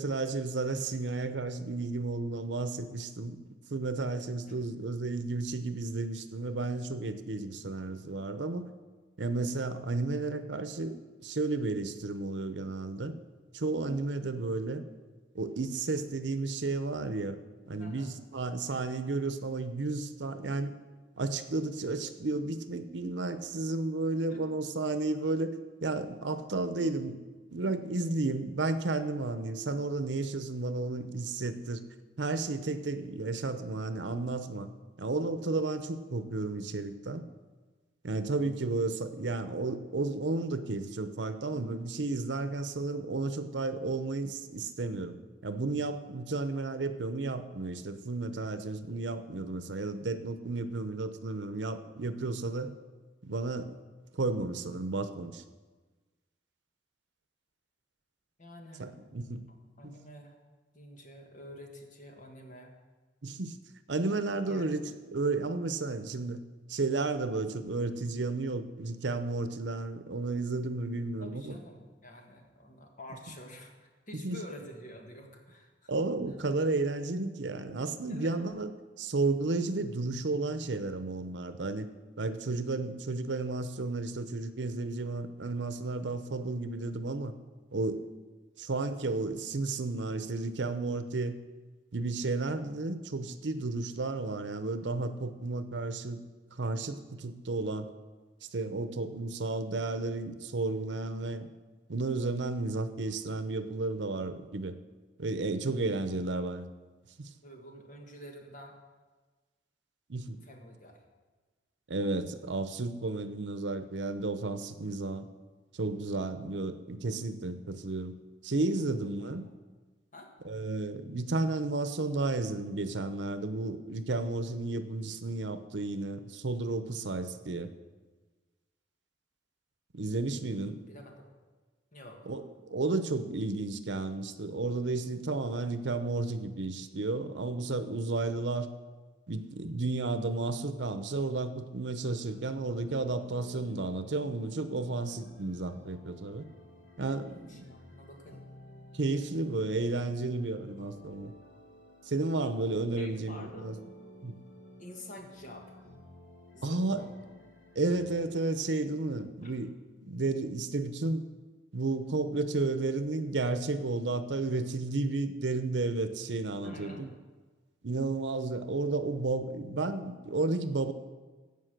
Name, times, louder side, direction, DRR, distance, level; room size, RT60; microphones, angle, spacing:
voice 1, 0.0-3.4 3.7-8.7 9.2-13.1 13.5-14.8 15.3-17.4 17.7-20.7 21.2-25.5 25.8-27.2 27.5-31.8 32.2-34.7 35.0-37.2 38.0-45.2 45.4-52.7 53.2-53.7 54.1-55.4 58.8-59.4 63.2-63.6 63.9-66.4 66.7-71.6 74.2-74.4 75.9-78.7 79.0-81.9 82.2-87.3 87.7-88.1 88.6-91.3 91.9-96.2 96.6-97.9 98.5-101.5 101.9-104.8 105.2-106.7 107.2-107.3 110.1-110.4 111.9-115.3 115.8-118.2 118.4-119.5 120.4-127.7 129.9-130.8 132.3-138.7 139.3-146.5 147.0-147.7 148.9-151.3 152.1-153.8 154.2-154.4 156.6-157.0 157.8-159.7 160.0-161.3 161.7-167.1 167.8-170.9, right 3 dB, 80° right, 11 dB, 0.8 m, -32 dB
voice 2, 17.8-18.1 24.3-24.4 58.4-58.9 59.5-60.4 60.7-62.7 64.5-64.7 71.2-75.9 78.1-78.3 107.4-108.8 110.4-111.1 118.9-119.3 120.1-120.3 130.5-131.3 131.9-132.3 147.2-148.4 153.0-153.7 154.8-155.8 156.5-157.1 159.4-159.5 166.6-167.1, left 1 dB, 45° left, 2 dB, 1.6 m, -49 dB
sound 1, 142.0-158.2, left 1 dB, 75° left, 3.2 m, -53 dB
15.5 x 5.4 x 6.6 m, 1.3 s
head